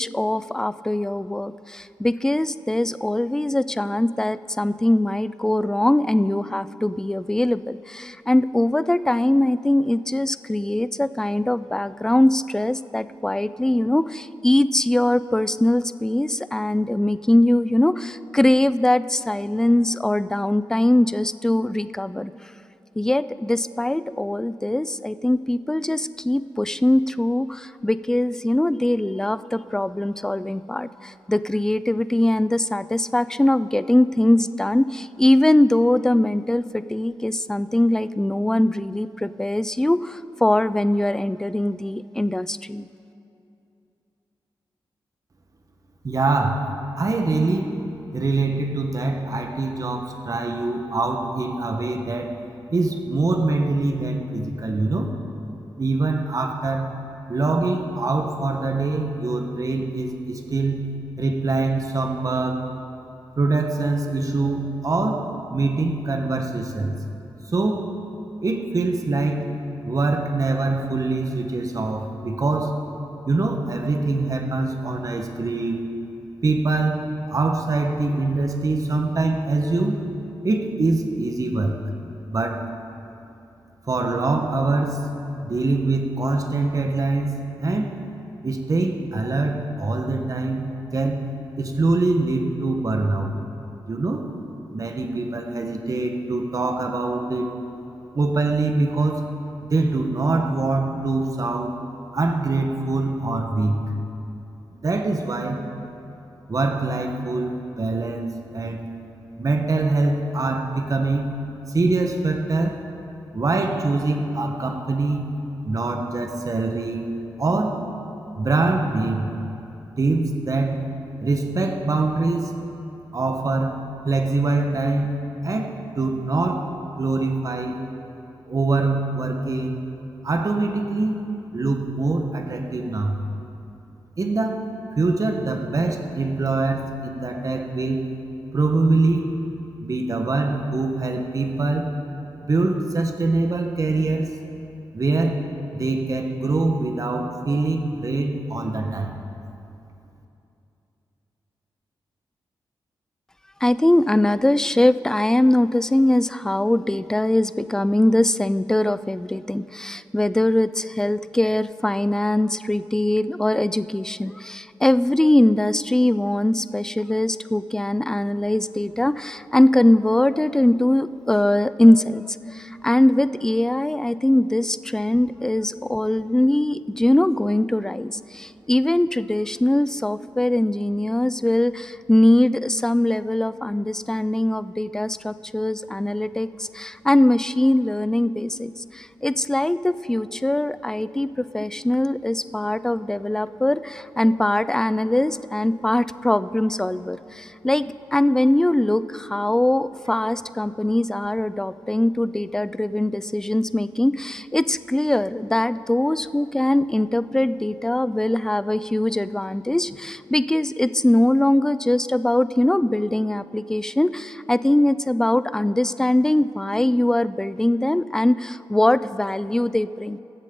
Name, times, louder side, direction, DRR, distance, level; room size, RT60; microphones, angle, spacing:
voice 1, 0.0-22.3 23.0-42.9 153.6-220.2, left 1 dB, 5° left, 15 dB, 0.3 m, -21 dB
voice 2, 46.0-46.7 47.0-47.8 48.1-52.4 52.7-55.1 55.8-56.9 57.3-60.9 61.2-62.7 63.4-65.2 65.5-67.0 67.5-67.8 68.4-69.5 69.8-72.7 73.3-75.8 76.4-80.0 80.4-81.8 82.3-82.7 83.9-85.1 85.4-87.9 88.4-91.3 91.6-93.3 93.9-94.3 94.7-97.5 98.1-99.3 99.6-101.7 102.1-103.8 104.7-105.6 106.5-108.8 109.4-111.3 111.7-112.8 113.3-115.3 115.6-117.1 117.4-117.8 118.3-119.3 120.0-120.9 121.2-122.5 123.1-123.8 124.0-126.7 127.0-127.8 128.5-129.8 130.2-131.2 131.5-133.2 134.2-134.6 135.0-138.1 138.5-139.3 139.8-141.9 142.4-144.3 144.9-145.4 145.7-149.1, right 3 dB, 45° right, 4 dB, 1.2 m, -24 dB
22.5 x 7.5 x 3.8 m, 2.8 s
cardioid pair, 70°, 8 cm